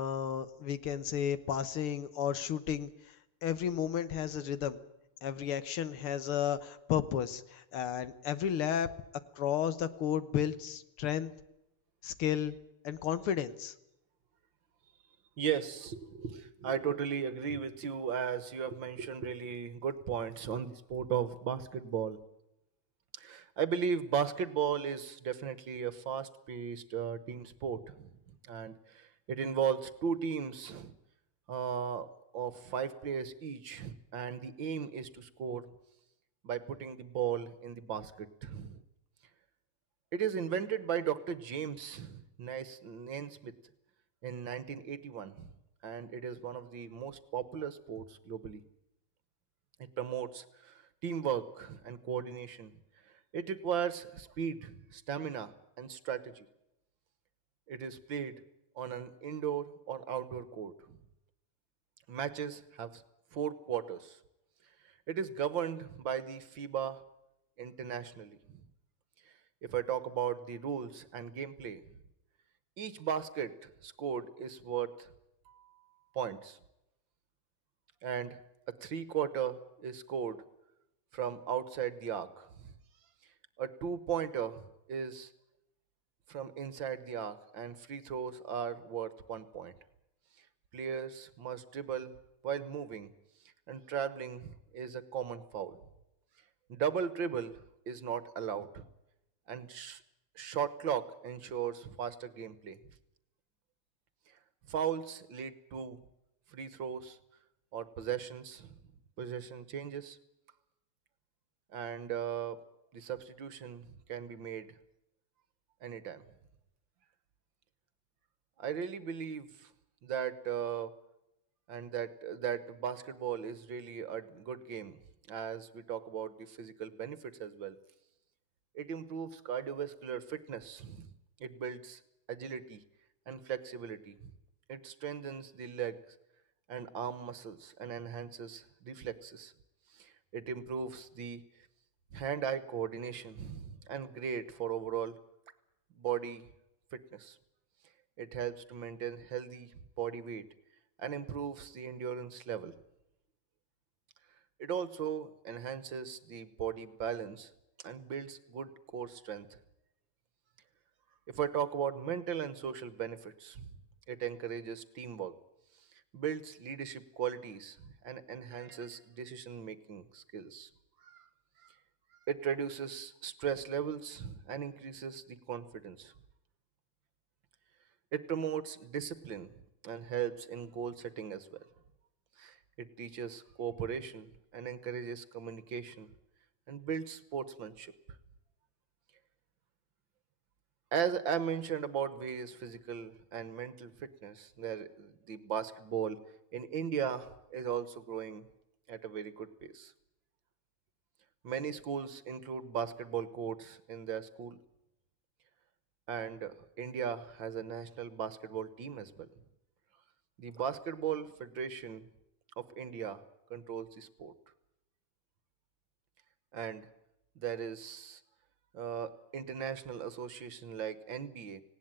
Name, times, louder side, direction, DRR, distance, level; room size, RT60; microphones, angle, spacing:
voice 1, 0.0-2.9 3.4-4.8 5.2-8.9 9.4-11.3 12.0-12.6 12.8-13.7, left 9 dB, 75° left, 14 dB, 2.1 m, -33 dB
voice 2, 15.4-22.2 23.1-31.0 31.5-35.7 36.4-38.8 40.1-43.5 44.2-45.5 45.8-48.6 49.8-52.7 53.3-56.5 57.7-58.4 58.7-61.0 62.1-63.0 63.3-64.2 65.1-67.0 67.6-68.6 69.6-71.8 72.8-75.1 75.5-75.8 76.1-76.6 78.0-78.4 78.8-80.4 81.1-82.7 83.6-85.3 86.3-89.7 90.7-92.1 92.4-93.1 93.7-95.8 96.7-98.8 99.5-100.0 100.3-102.8 104.7-106.0 106.5-107.2 107.7-108.7 109.2-110.2 111.7-112.6 112.9-113.8 114.1-114.8 115.8-116.2 118.6-119.7 120.0-120.9 121.7-125.0 125.3-127.8 128.7-131.1 131.4-132.0 132.3-132.8 133.3-134.3 134.7-136.0 136.7-139.5 139.9-141.4 142.1-145.2 145.9-146.5 146.9-147.4 148.2-149.7 150.0-150.4 151.0-152.7 154.6-157.5 157.8-159.5 161.3-163.7 164.1-165.3 166.1-170.7 171.0-171.2 171.6-171.7 172.3-176.1 178.1-179.5 179.8-181.6 182.4-186.1 186.7-187.9 190.9-196.2 196.5-198.4 198.9-199.9 201.4-204.6 206.1-209.3 210.4-212.1 212.6-213.2 213.5-214.3 216.5-216.9 217.4-218.2 218.7-221.6, right 8 dB, 65° right, 14 dB, 1.8 m, -37 dB
19.0 x 18.0 x 8.9 m, 0.84 s
omnidirectional pair, 2.4 m